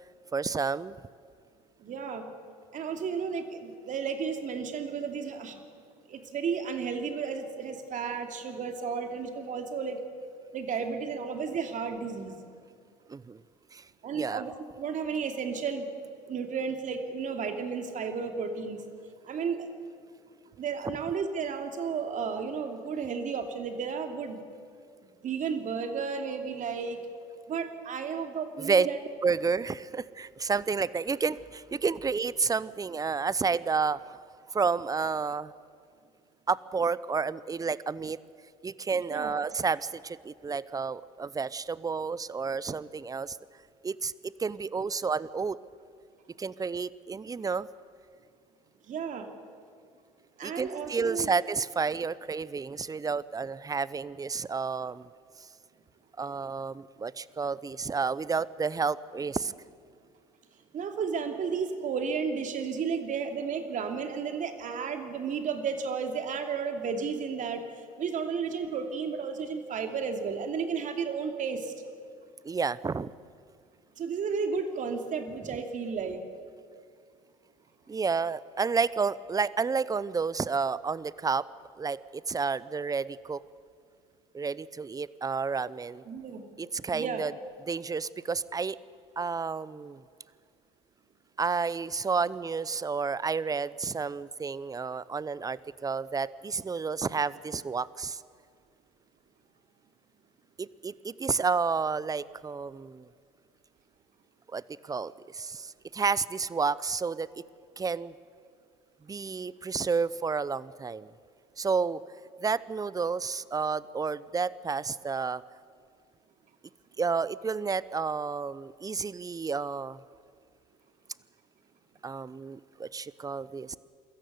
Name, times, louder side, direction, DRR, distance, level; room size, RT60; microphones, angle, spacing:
voice 1, 0.3-1.0 13.1-13.4 13.7-13.8 14.1-14.4 28.6-28.9 29.2-34.0 34.5-35.5 36.5-38.2 38.6-43.4 43.8-44.1 44.4-45.6 46.4-47.7 50.4-55.1 55.4-55.5 56.2-59.5 72.4-73.1 77.9-81.5 81.8-83.4 84.3-86.0 86.6-87.3 87.7-88.8 89.2-90.0 91.4-98.2 100.6-103.1 104.5-107.3 107.8-108.1 109.1-111.1 111.6-112.0 112.4-115.4 117.0-120.0 122.0-123.8, right 5 dB, 20° right, 19 dB, 0.7 m, -30 dB
voice 2, 1.8-2.3 2.7-5.6 6.1-10.0 10.5-12.4 14.0-15.9 16.3-18.8 19.2-19.7 20.6-24.4 25.2-27.0 27.5-29.0 39.1-39.3 48.9-49.3 50.4-51.3 60.7-67.6 68.0-71.7 74.0-76.2 86.1-86.5 86.9-87.3, right 6 dB, 50° right, 6 dB, 2.6 m, -33 dB
22.5 x 14.0 x 9.5 m, 2.3 s
hypercardioid pair, 70°, 17 cm